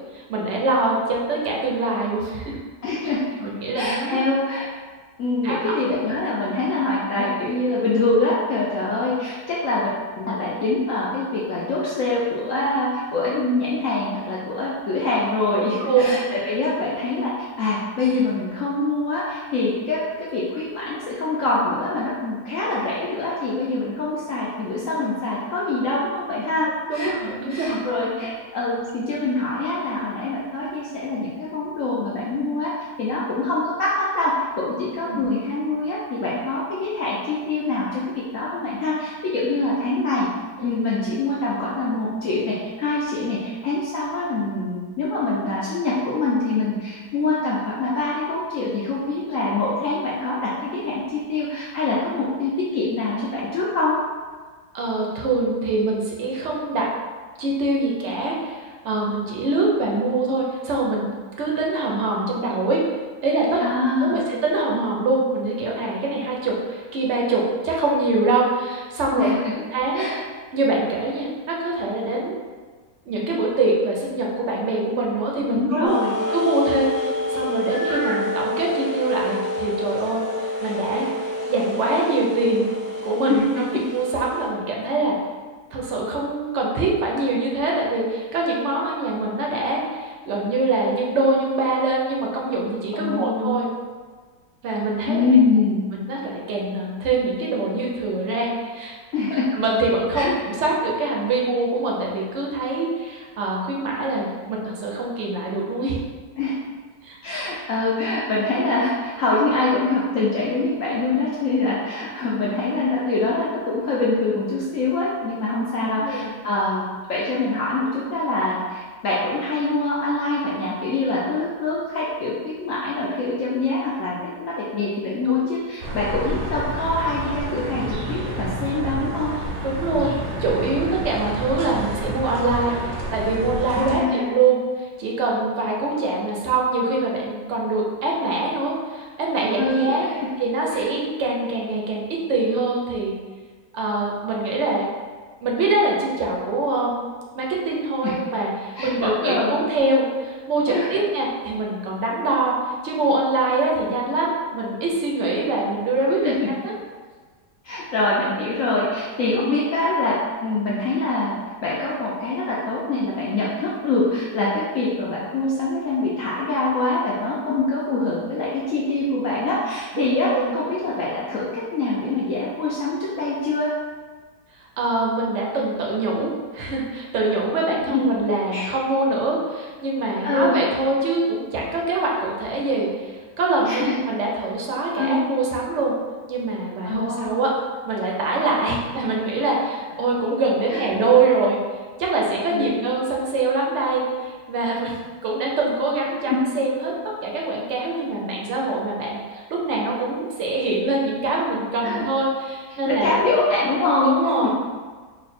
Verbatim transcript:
Mình đã lo cho tới cả tương lai luôn. Mình nghĩ là theo ừm, những cái gì bạn nói là mình thấy là hoàn toàn, kiểu như là, bình thường á. Trời, trời ơi, chắc là mình là bạn dính vào cái việc là chốt sale của của nhãn hàng hoặc là của cửa hàng rồi. Đúng luôn. Tại vì á, bạn thấy là, à, bây giờ mà mình không mua á, thì cái cái việc khuyến mãi nó sẽ không còn nữa, mà nó còn khá là rẻ nữa, thì bây giờ mình không xài thì bữa sau mình xài có gì đâu, đúng hông bạn ha? Đúng rồi, chính xác rồi. Ừ, thì cho mình hỏi á là hồi nãy bạn có chia sẻ là những cái món đồ mà bạn mua á, thì nó cũng hông có đắt lắm đâu, cũng chỉ có mười hai mươi á, thì bạn có cái giới hạn chi tiêu nào cho cái việc đó hông bạn ha? Ví dụ như là tháng này, ừm, mình chỉ mua tầm khoảng là một triệu này, hai triệu này, tháng sau á, mình nếu mà mình, à, sinh nhật của mình thì mình mua tầm khoảng là ba đến bốn triệu, thì không biết là mỗi tháng bạn có đặt cái giới hạn chi tiêu hay là có mục tiêu tiết kiệm nào cho bạn trước không? Ờ, thường thì mình sẽ không đặt chi tiêu gì cả, ờ, mình chỉ lướt và mua thôi, xong rồi mình cứ tính hòm hòm trong đầu ấy. Ý là tất cả thứ mình À. sẽ tính hòm hòm luôn, mình sẽ, kiểu, à, cái này hai chục, kia ba chục, chắc không nhiều đâu. Xong rồi tháng như bạn kể nha, nó có thể là đến những cái bữa tiệc và sinh nhật của bạn bè của mình nữa thì mình Đúng rồi. cứ cứ mua thêm, xong rồi đến khi mà mình tổng kết chi tiêu lại thì trời ơi, mình đã dành quá nhiều tiền của mình trong việc mua sắm và mình cảm thấy là thật sự không cần thiết phải nhiều như thế. Tại vì có những món ở nhà mình nó đã gần như là nhân đôi, nhân ba lên nhưng mà công dụng thì chỉ có một Ồ. thôi. Và mình thấy là Ừm. mình nó lại càng, ờ, thêm những cái đồ dư thừa ra. Mình thì vẫn không kiểm soát được cái hành vi mua của mình, tại vì cứ thấy, ờ, khuyến mãi là mình thật sự không kìm lại được luôn ấy. Ừ, mình thấy là hầu như ai cũng gặp tình trạng giống như bạn luôn đó, cho nên là, ờ, mình thấy là nó điều đó là nó cũng hơi bình thường một chút xíu á, nhưng mà hông sao đâu. Ờ, vậy cho mình hỏi một chút á là bạn cũng hay mua online bạn nhỉ? Kiểu như là, cứ lướt lướt thấy, kiểu, khuyến mãi rồi kêu giảm giá hoặc là thấy nó đẹp đẹp thì bạn mua chứ bạn cũng đâu có hay đi ra cửa hàng trực tiếp và xem đâu, đúng hông? Đúng luôn, chủ yếu tất cả mọi thứ là mình sẽ mua online, tại vì mua online quá tiện luôn, chỉ cần vài cú chạm là xong. Nhiều khi mà bạn còn được áp mã nữa, áp mã giảm Ừ. giá thì nó sẽ càng càng ngày càng ít tiền hơn. Thì, ờ, mình nghĩ là mình biết đó là chiêu trò của, ơ, marketing thôi, nhưng mà mình vẫn Đúng bị rồi. cuốn theo. Mua trực tiếp nha thì mình còn đắn đo, chứ mua online á thì nhanh lắm, mình ít suy nghĩ và mình đưa ra quyết định nhanh lắm. Rồi, mình hiểu rồi. Thì hông biết á là, ừm, mình thấy là bạn có một cái rất là tốt này là bạn nhận thức được là cái việc mà bạn mua sắm nó đang bị thả ga quá và nó không có phù hợp với lại cái chi tiêu của bạn á. Thì Đúng á, luôn. không biết là bạn đã thử cách nào để mà giảm mua sắm trước đây chưa? Ờ, mình đã từng tự nhủ, tự nhủ với bản thân mình là không mua nữa, nhưng mà nói Ừ. vậy thôi chứ cũng chẳng có kế hoạch cụ thể gì. Có lần nha, mình đã thử xóa cả app mua sắm luôn, nhưng mà vài hôm sau á, Ồ. mình lại tải lại và mình nghĩ là "Ôi, cũng gần đến ngày đôi rồi, chắc là sẽ có nhiều ngân săn sale lắm đây." Và mình cũng đã từng cố gắng tránh xem hết tất cả các quảng cáo như là mạng xã hội mà bạn, lúc nào nó cũng sẽ hiện lên những cái mà mình cần thôi, nên Nó là cám dỗ bạn, đúng Đúng hông? rồi.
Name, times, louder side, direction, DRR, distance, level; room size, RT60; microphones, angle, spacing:
voice 1, 0.1-2.6 3.4-4.2 5.4-5.7 15.8-16.2 26.9-27.8 35.1-35.3 40.6-40.7 54.7-56.9 57.4-61.1 61.4-62.9 63.2-63.6 64.0-70.1 70.5-72.4 73.1-75.9 76.3-81.1 81.5-82.7 83.0-83.4 83.9-85.2 85.7-93.7 94.6-95.2 95.9-99.0 99.5-106.0 107.0-107.4 116.0-116.3 125.3-125.4 129.6-130.1 130.4-140.1 140.4-143.1 143.7-144.9 145.4-147.0 147.4-156.3 156.6-156.7 169.9-170.5 174.8-186.0 186.3-187.5 187.9-191.6 192.0-194.9 195.2-196.9 197.2-203.2 204.0-204.5, right 2 dB, 60° right, -2 dB, 0.7 m, -24 dB
voice 2, 2.8-3.4 3.7-4.7 5.2-9.9 10.2-32.7 33.0-40.3 40.6-54.0 63.6-64.2 69.2-69.4 69.9-70.2 75.5-76.1 83.3-83.8 92.9-93.6 95.1-95.8 99.1-99.5 100.1-100.3 106.4-106.6 107.2-116.8 117.1-129.3 133.7-134.4 139.6-140.2 140.7-140.9 148.0-148.2 148.7-149.6 150.7-151.0 156.2-156.5 157.6-161.4 161.6-173.7 177.7-178.0 178.5-178.7 180.2-180.6 183.7-184.0 184.9-185.2 186.8-187.3 190.7-190.9 192.5-192.8 196.3-196.4 201.8-202.0 202.9-204.5, left 2 dB, 70° left, -6 dB, 0.8 m, -24 dB
sound 1, 75.8-84.5, left 1 dB, 5° left, 0.7 m, -27 dB
sound 2, 125.8-134.0, right 2 dB, 90° right, 1.3 m, -29 dB
3.1 x 2.2 x 4.1 m, 1.5 s
omnidirectional pair, 1.8 m